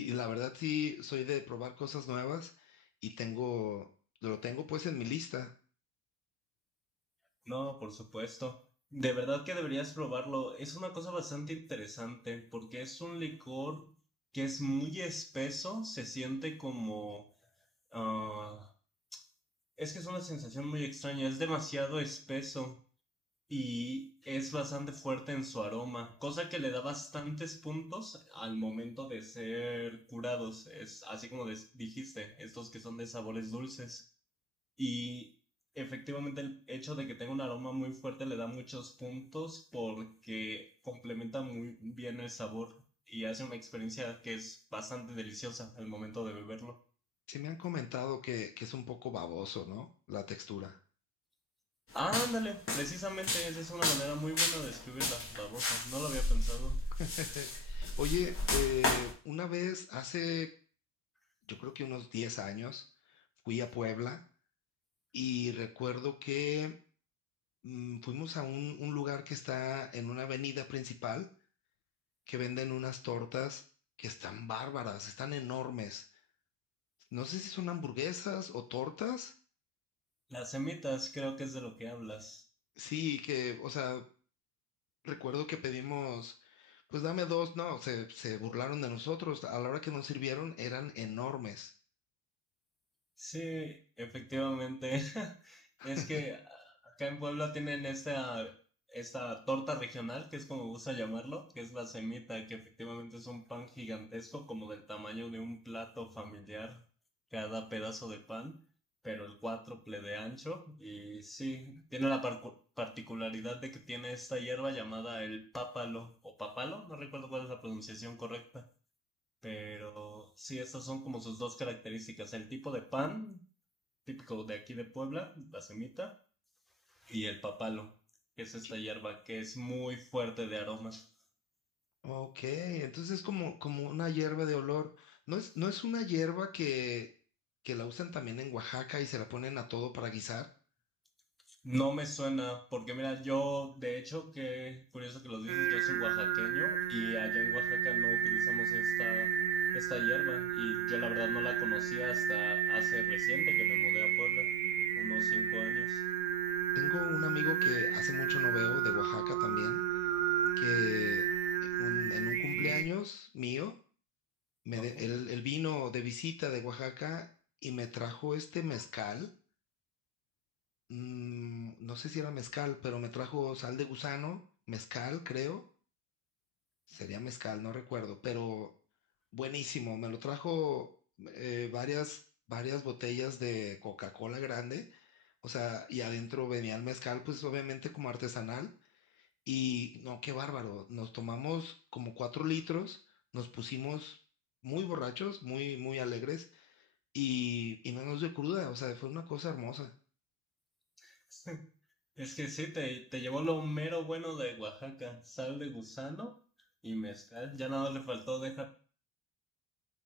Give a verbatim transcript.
Y la verdad sí, soy de probar cosas nuevas y tengo, lo tengo pues en mi lista. No, por supuesto. De verdad que deberías probarlo. Es una cosa bastante interesante porque es un licor que es muy espeso, se siente como... ah, es que es una sensación muy extraña, es demasiado espeso y es bastante fuerte en su aroma, cosa que le da bastantes puntos al momento de ser curados. Es así como des- dijiste, estos que son de sabores dulces. Y efectivamente el hecho de que tenga un aroma muy fuerte le da muchos puntos porque complementa muy bien el sabor y hace una experiencia que es bastante deliciosa al momento de beberlo. Sí me han comentado que, que es un poco baboso, ¿no? La textura. Ah, ándale, precisamente esa es una manera muy buena de describirla, babosa, no lo había pensado. Oye, eh, una vez hace, yo creo que unos diez años, fui a Puebla y recuerdo que mm, fuimos a un, un lugar que está en una avenida principal que venden unas tortas que están bárbaras, están enormes. No sé si son hamburguesas o tortas. Las semitas creo que es de lo que hablas. Sí, que, o sea, recuerdo que pedimos, pues dame dos, no, se, se burlaron de nosotros. A la hora que nos sirvieron eran enormes. Sí, efectivamente. Es que acá en Puebla tienen esta, esta torta regional, que es como me gusta llamarlo, que es la semita, que efectivamente es un pan gigantesco, como del tamaño de un plato familiar, cada pedazo de pan, pero el cuádruple de ancho. Y sí, tiene la par- particularidad de que tiene esta hierba llamada el pápalo, o papalo, no recuerdo cuál es la pronunciación correcta. Pero sí, estas son como sus dos características. El tipo de pan, típico de aquí de Puebla, la semita, y el papalo, que es esta hierba que es muy fuerte de aromas. Ok, entonces es como, como una hierba de olor. ¿No es, no es una hierba que, que la usan también en Oaxaca y se la ponen a todo para guisar? No me suena, porque mira, yo, de hecho, que curioso que lo dices, yo soy oaxaqueño y allá en Oaxaca no utilizamos esta, esta hierba y yo la verdad no la conocía hasta hace reciente que me mudé a Puebla, unos cinco años. Tengo un amigo que hace mucho no veo, de Oaxaca también, que un- en un cumpleaños mío, me de- Ok. él, él vino de visita de Oaxaca y me trajo este mezcal. Mm, no sé si era mezcal, pero me trajo sal de gusano, mezcal, creo. Sería mezcal, no recuerdo, pero buenísimo. Me lo trajo eh, varias, varias botellas de Coca-Cola grande. O sea, y adentro venía el mezcal, pues obviamente como artesanal. Y no, qué bárbaro. Nos tomamos como cuatro litros, nos pusimos muy borrachos, muy, muy alegres y, y no nos dio cruda. O sea, fue una cosa hermosa. Es que sí, te, te llevó lo mero bueno de Oaxaca, sal de gusano y mezcal, ya nada le faltó dejar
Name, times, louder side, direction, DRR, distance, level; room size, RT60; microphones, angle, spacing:
voice 1, 0.0-3.9 4.2-5.5 47.3-50.8 57.0-60.5 61.5-62.8 63.5-64.2 65.1-66.8 67.6-71.3 72.3-73.6 74.0-76.0 77.1-79.3 82.8-84.0 85.0-91.7 95.8-96.1 128.6-128.7 132.0-137.1 137.6-140.5 156.8-159.8 160.6-161.3 161.6-163.7 164.7-167.3 167.6-169.3 170.9-174.4 174.7-175.6 176.9-178.7 179.3-180.9 181.2-182.2 182.5-188.7 189.5-193.0 193.3-194.2 194.6-196.7 197.1-199.9, left 10 dB, 55° left, 8 dB, 0.4 m, -37 dB
voice 2, 7.5-8.6 8.9-13.9 14.3-17.3 17.9-18.7 19.1-19.2 19.8-22.8 23.5-34.0 34.8-35.3 35.8-42.7 43.1-46.7 51.9-56.8 80.3-82.4 93.2-98.5 98.9-106.8 107.3-108.5 109.0-118.6 119.4-123.4 124.1-126.1 127.0-127.9 128.4-131.1 141.6-149.3 149.7-154.5 155.0-156.0 162.6-162.8 164.7-165.1 201.0-201.6 202.2-206.3 206.8-208.7, equal, ahead, 5 dB, 0.5 m, -40 dB
sound 1, 52.0-59.1, left 2 dB, 35° left, 1.0 m, -34 dB
Singing, 145.5-162.8, right 10 dB, 60° right, 0.5 m, -32 dB
3.6 x 3.1 x 2.8 m, 0.41 s
supercardioid pair, 75°, 38 cm